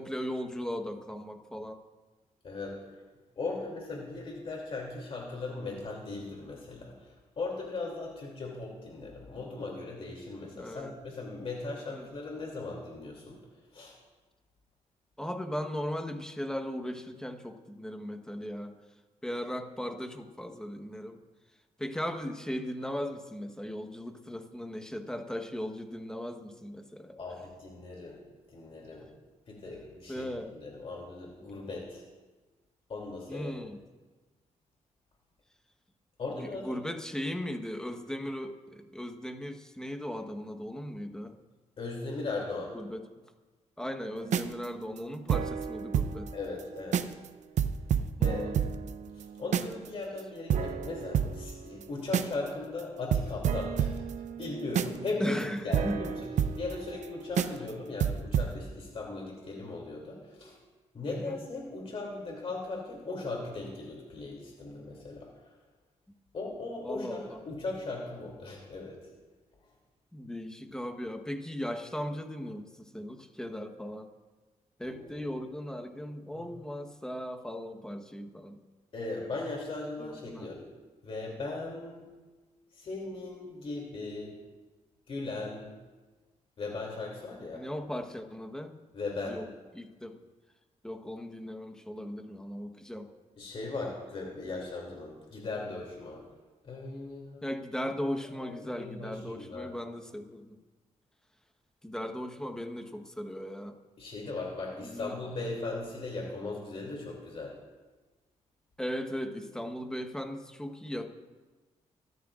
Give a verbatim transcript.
Komple yolculuğa odaklanmak falan. Evet. Orada mesela bir yere giderkenki şarkılarım metal değildir mesela. Orada biraz daha Türkçe pop dinlerim. Moduma göre değişir mesela. Evet. Sen mesela metal şarkıları ne zaman dinliyorsun? Abi ben normalde bir şeylerle uğraşırken çok dinlerim metali ya. Veya rock barda çok fazla dinlerim. Peki abi şey dinlemez misin mesela? Yolculuk sırasında Neşet Ertaş Yolcu dinlemez misin mesela? Abi dinlerim, dinlerim. Bir de şey Değil mi? dinlerim abi, Gurbet. Onu da severim. Hmm. Orada Gu- biraz Gurbet şeyin miydi? Özdemir Özdemir neydi o adamın adı onun muydu? Özdemir Erdoğan. Gurbet. Aynen Özdemir Erdoğan onun parçası mıydı Gurbet? Evet, evet. Ee, Hmm. Onu böyle bir yerden bir yere gidiyorum. Mesela uçak şarkımda Atik Atlar. Bilmiyorum. Hep böyle geldi biliyor musun? Bir ara sürekli uçağa biniyordum. Yani uçakta işte İstanbul'a git gelim oluyordu. Nedense hep uçağın bir de kalkarken o şarkı denk geliyordu playlistimde mesela. O, o, o Allah şarkı, Allah. uçak şarkım oldu. Evet. Değişik abi ya. Peki yaşlı amca dinliyor musun sen? Hiç keder falan. Hep de yorgun argın olmasa falan o parçayı falan. Ee, ben yaşlarımdan Yorgun şey diyorum. argın. Ve ben senin gibi gülen ve ben şarkısı var Ne ya. o parçanın adı? Ve ben. Yok ilk de yok onu dinlememiş olabilirim ona bakacağım. Şey var ve yaşlandığım gider de hoşuma. Öyle Ya gider de hoşuma güzel dağların gider de hoşumayı başında. ben de seviyorum. Gider de hoşuma beni de çok sarıyor ya. Şey de var bak, İstanbul Beyefendisi'yle Yakomoz Güzeli de çok güzel. Evet evet İstanbul Beyefendisi çok iyi ya.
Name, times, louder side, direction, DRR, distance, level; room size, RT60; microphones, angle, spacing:
voice 1, 0.0-1.8 10.6-10.9 11.9-12.1 15.2-18.7 19.2-21.2 21.8-27.2 30.1-30.6 33.3-33.8 36.4-41.3 42.7-43.0 43.8-46.3 48.2-48.5 55.2-56.0 61.1-61.4 66.8-67.4 70.1-74.1 74.8-78.6 80.0-80.5 87.5-88.7 89.2-89.5 89.7-90.2 90.8-93.1 97.4-100.6 101.8-103.7 104.8-105.1 108.8-111.1, equal, 5° left, 5 dB, 1.2 m, -37 dB
voice 2, 2.4-2.8 3.4-13.4 13.7-14.0 27.2-28.2 28.5-29.1 29.5-32.0 32.9-33.6 36.2-36.8 41.8-42.7 46.3-47.2 48.2-48.6 49.1-56.3 56.6-60.6 60.9-65.3 66.3-69.0 74.8-75.3 76.3-76.5 78.9-80.7 81.0-82.1 82.7-84.4 85.1-85.7 86.6-87.7 88.9-89.4 93.4-96.2 96.6-97.5 98.3-99.7 104.0-107.6, left 3 dB, 50° left, -2 dB, 2.9 m, -38 dB
sound 1, 44.2-46.3 46.6-46.7 46.9-47.3 47.6-49.9 50.2-50.3 50.5-52.5 52.8-52.9 53.1-57.1 57.4-57.7 58.0-58.5, right 8 dB, 75° right, 0.7 m, -30 dB
24.0 x 13.5 x 2.5 m, 1.3 s
wide cardioid pair, 130°, 13 cm